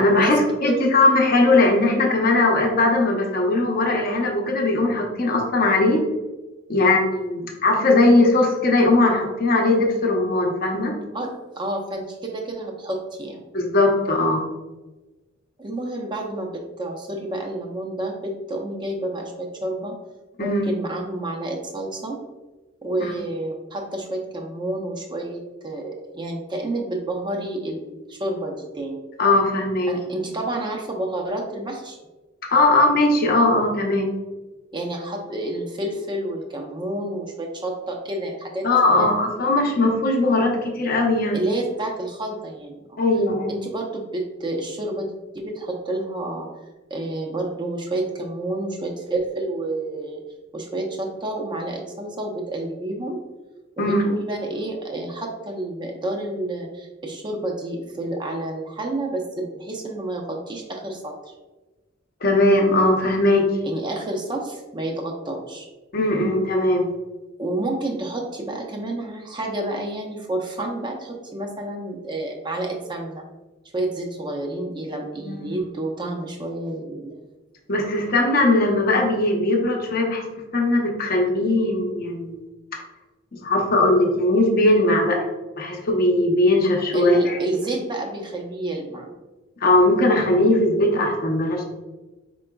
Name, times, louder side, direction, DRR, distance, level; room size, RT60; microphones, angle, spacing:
voice 1, 0.0-6.0 6.7-10.9 13.5-14.4 20.4-20.6 23.0-23.1 29.2-29.9 32.4-34.1 38.6-41.4 43.0-43.6 53.8-54.0 62.2-63.5 65.9-66.9 75.2-75.4 77.7-80.2 80.5-82.4 82.7-82.8 83.4-85.2 85.6-87.4 89.6-91.6, left 2 dB, 50° left, 1 dB, 0.8 m, -19 dB
voice 2, 11.1-13.4 15.6-20.0 20.4-22.2 22.8-29.0 29.9-32.0 34.7-39.1 41.3-43.0 43.5-46.5 46.9-50.2 50.5-53.2 53.8-61.3 63.6-65.7 67.4-73.2 73.7-77.2 86.9-89.1, right 1 dB, 25° right, 1 dB, 0.6 m, -29 dB
4.7 x 3.8 x 2.3 m, 1.1 s
head